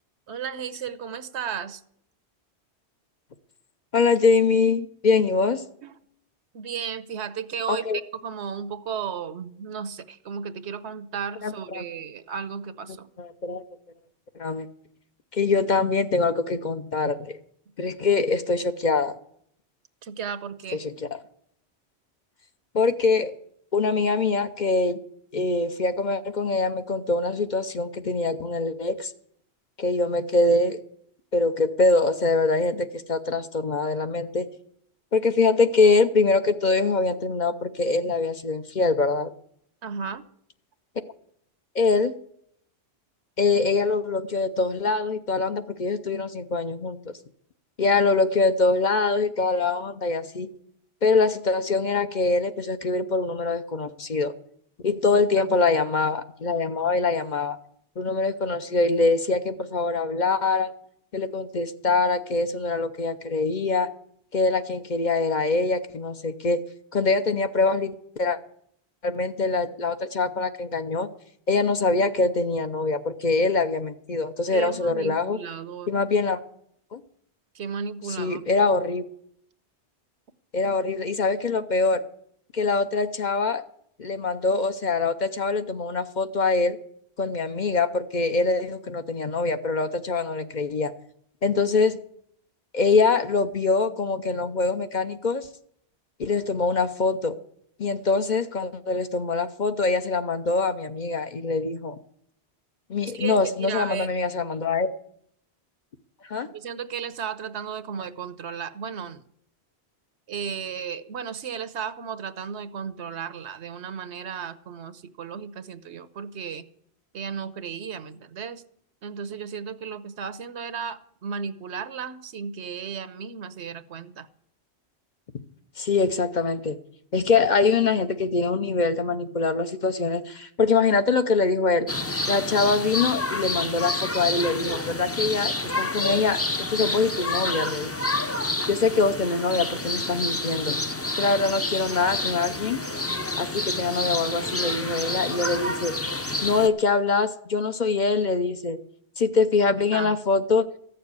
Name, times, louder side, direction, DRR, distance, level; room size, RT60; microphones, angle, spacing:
voice 1, 0.3-1.8 5.8-5.9 6.5-7.8 8.2-13.1 20.0-20.9 39.8-40.3 55.4-55.5 74.5-75.9 77.5-78.4 103.1-104.1 106.4-109.2 110.3-116.7 117.1-118.6 119.0-124.3 149.7-150.1, right 7 dB, 85° right, 13 dB, 1.1 m, -34 dB
voice 2, 3.9-5.6 7.7-8.0 11.4-11.8 13.2-13.6 14.4-14.7 15.3-17.4 17.8-19.2 20.8-21.2 22.7-23.3 23.7-25.0 25.3-29.1 29.8-30.8 31.3-34.5 35.1-39.3 41.7-42.2 43.4-47.0 47.8-50.5 51.0-54.3 54.8-57.6 58.0-60.7 61.1-63.9 64.3-66.6 66.9-68.4 69.0-71.1 71.5-75.4 75.9-76.4 76.9-77.0 78.2-79.0 80.5-82.0 82.5-83.6 84.0-86.8 87.2-90.9 91.4-92.0 92.7-95.5 96.2-97.4 97.8-102.0 102.9-104.9 106.3-106.5 125.8-126.8 127.1-131.9 132.3-136.4 136.7-137.9 138.7-140.8 141.2-142.8 143.4-146.0 146.4-148.8 149.2-150.7, left 3 dB, 50° left, 9 dB, 0.8 m, -24 dB
sound 1, 131.9-146.7, left 2 dB, 15° left, 0.5 m, -29 dB
14.5 x 6.8 x 9.5 m, 0.69 s
omnidirectional pair, 1.1 m